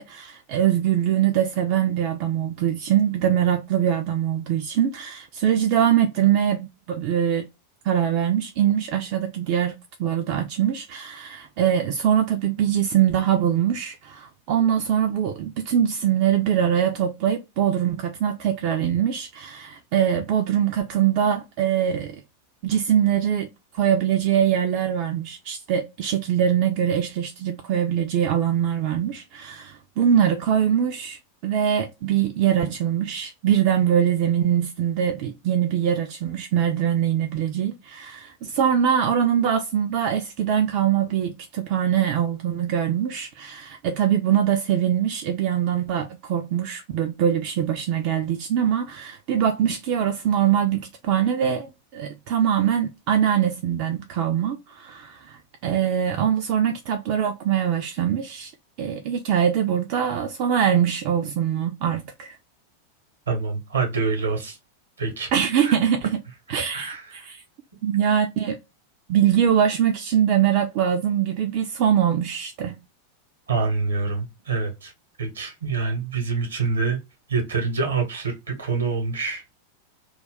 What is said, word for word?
e, özgürlüğünü de seven bir adam olduğu için, bir de meraklı bir adam olduğu için süreci devam ettirmeye e, karar vermiş. İnmiş aşağıdaki diğer kutuları da açmış. E, sonra tabii bir cisim daha bulmuş. Ondan sonra bu bütün cisimleri bir araya toplayıp bodrum katına tekrar inmiş. E, bodrum katında e, cisimleri koyabileceği yerler varmış. İşte şekillerine göre eşleştirip koyabileceği alanlar varmış. Bunları koymuş ve bir yer açılmış. Birden böyle zeminin üstünde bir, yeni bir yer açılmış. Merdivenle inebileceği. Sonra oranın da aslında eskiden kalma bir kütüphane olduğunu görmüş. E tabii buna da sevinmiş. E bir yandan da korkmuş bö- böyle bir şey başına geldiği için ama bir bakmış ki orası normal bir kütüphane ve e, tamamen anneannesinden kalma. E, ondan sonra kitapları okumaya başlamış. E, hikaye de burada sona ermiş olsun mu artık? Tamam, hadi öyle olsun. Peki. Yani bilgiye ulaşmak için de merak lazım gibi bir son olmuş işte. Anlıyorum. Evet. Peki. Yani bizim için de yeterince absürt bir konu olmuş.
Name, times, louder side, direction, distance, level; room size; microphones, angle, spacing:
voice 1, 0.0-7.5 7.8-9.7 10.0-22.2 22.6-23.5 23.7-58.5 58.8-62.4 65.3-66.1 66.5-67.4 67.8-68.6 69.1-72.8, right 9 dB, 45° right, 0.3 m, -23 dB
voice 2, 63.3-64.6 65.0-65.8 66.7-67.2 73.5-74.9 75.2-77.0 77.3-79.5, right 4 dB, 70° right, 0.9 m, -26 dB
2.3 x 2.2 x 3.4 m
figure-of-eight pair, 90°, 0 cm